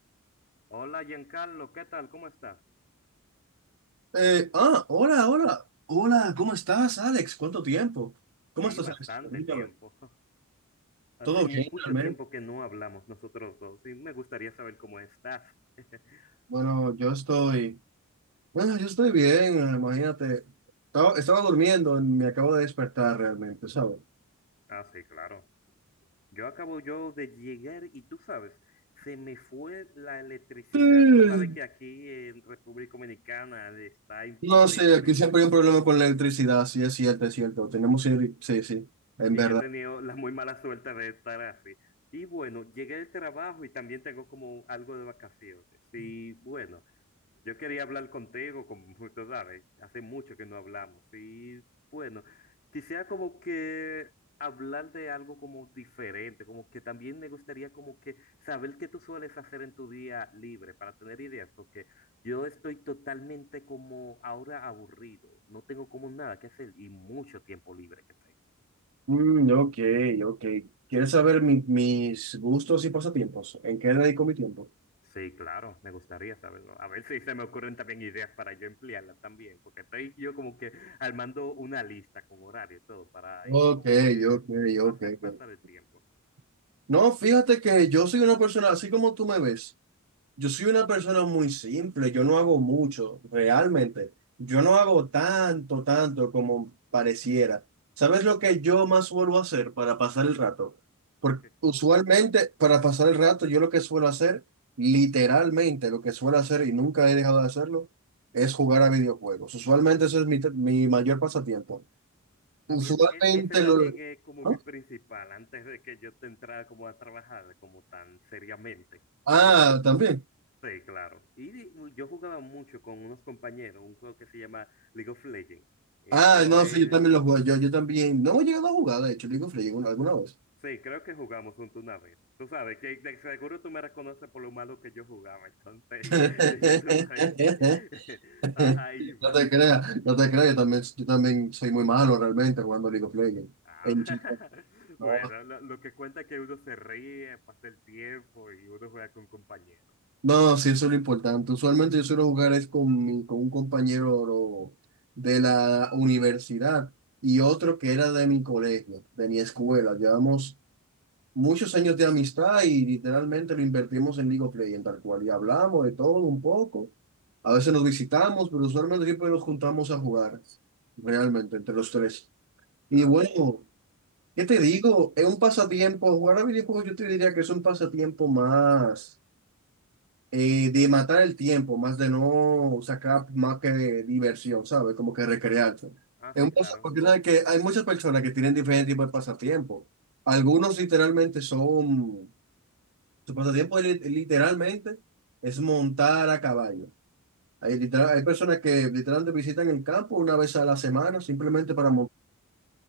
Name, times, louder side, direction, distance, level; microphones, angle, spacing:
voice 1, 0.7-2.6 8.6-10.2 11.2-16.3 24.7-25.5 26.3-28.6 29.0-35.1 39.3-45.6 45.9-46.8 47.4-51.6 51.9-54.1 54.4-68.4 75.0-84.4 84.8-85.9 101.7-101.8 112.7-119.0 119.4-119.6 120.6-125.6 126.0-127.0 130.6-139.5 143.7-149.8 172.9-173.2 186.2-186.9, left 3 dB, 45° left, 3.6 m, -41 dB
voice 2, 4.1-5.6 5.9-8.1 8.6-8.9 9.3-9.7 11.3-12.1 16.5-17.8 18.5-20.4 20.9-24.0 30.7-31.5 34.4-38.9 39.2-39.6 69.1-74.7 83.5-85.4 86.9-89.7 90.4-94.1 94.4-97.6 98.0-100.7 101.2-104.4 104.8-107.9 108.3-111.8 112.7-113.9 114.4-114.6 119.3-120.2 126.1-130.3 136.1-137.8 138.4-143.5 143.8-144.2 145.0-145.2 150.2-154.7 155.2-156.9 157.2-160.5 161.4-166.9 167.4-170.4 171.0-172.2 172.9-173.6 174.4-179.1 180.3-185.9 186.4-189.8 190.3-192.3 193.3-195.0 195.4-196.9 197.6-202.1, right 5 dB, 80° right, 0.7 m, -23 dB
head